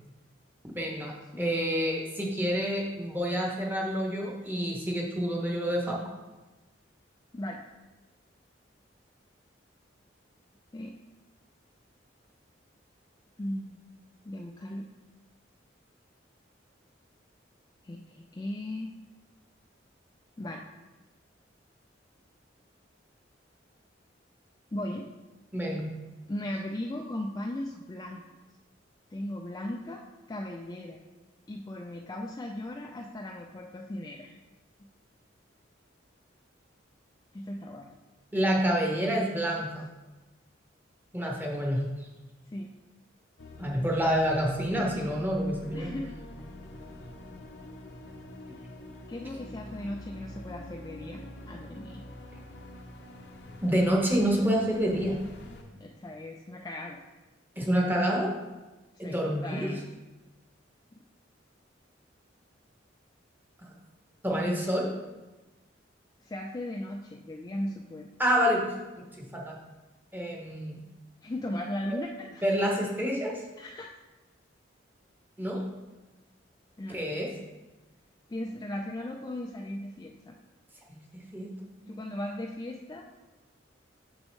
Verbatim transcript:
Venga, eh, si quieres voy a cerrarlo yo y sigues tú donde yo lo he dejado. Vale. Sí. Voy a buscarlo. Eh, eh, eh. Vale. Voy. Venga. Me abrigo con paños blancos. Tengo blanca cabellera y por mi causa llora hasta la mejor cocinera. Esto está guay. La cabellera es blanca. Una cebolla. Sí. Vale, por la de la cocina, si no, no lo hubiese bien. ¿Qué es lo que se hace de noche y no se puede hacer de día? De noche y no se puede hacer de día. Esta es una cagada. ¿Es una cagada? Sí, ¿dormir? ¿Tomar el sol? Se hace de noche, de día no se puede. Ah, vale, sí, fatal. Eh, ¿Tomar la luna? ¿Ver las estrellas? ¿No? No. ¿Qué es? Relacionarlo con salir de fiesta. ¿Salir de fiesta? Tú cuando vas de fiesta,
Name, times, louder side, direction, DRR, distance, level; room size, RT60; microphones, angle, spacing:
voice 1, 0.8-1.1 1.4-6.0 25.5-25.9 38.3-39.9 41.1-41.8 43.6-45.9 53.6-55.2 57.6-58.3 59.0-59.7 64.2-64.9 68.2-68.7 69.3-69.6 70.1-70.8 72.4-73.3 75.4-75.6 76.9-77.3 80.9-81.0 81.3-81.5 81.8-82.1, equal, 10° right, -1 dB, 0.9 m, -28 dB
voice 2, 13.4-13.8 14.2-14.9 17.8-18.9 20.4-20.7 24.7-25.1 26.3-28.2 29.1-30.0 30.3-31.0 31.5-34.3 37.3-37.9 42.4-42.7 45.7-46.2 49.1-52.0 55.8-57.0 58.9-59.8 60.9-61.0 66.2-68.1 71.2-72.4 73.6-73.9 76.8-77.0 78.3-80.4 81.9-83.1, left 1 dB, 20° left, 1 dB, 0.3 m, -37 dB
sound 1, 43.4-55.6, left 1 dB, 60° left, 0.7 m, -46 dB
6.2 x 6.2 x 3.2 m, 1.1 s
head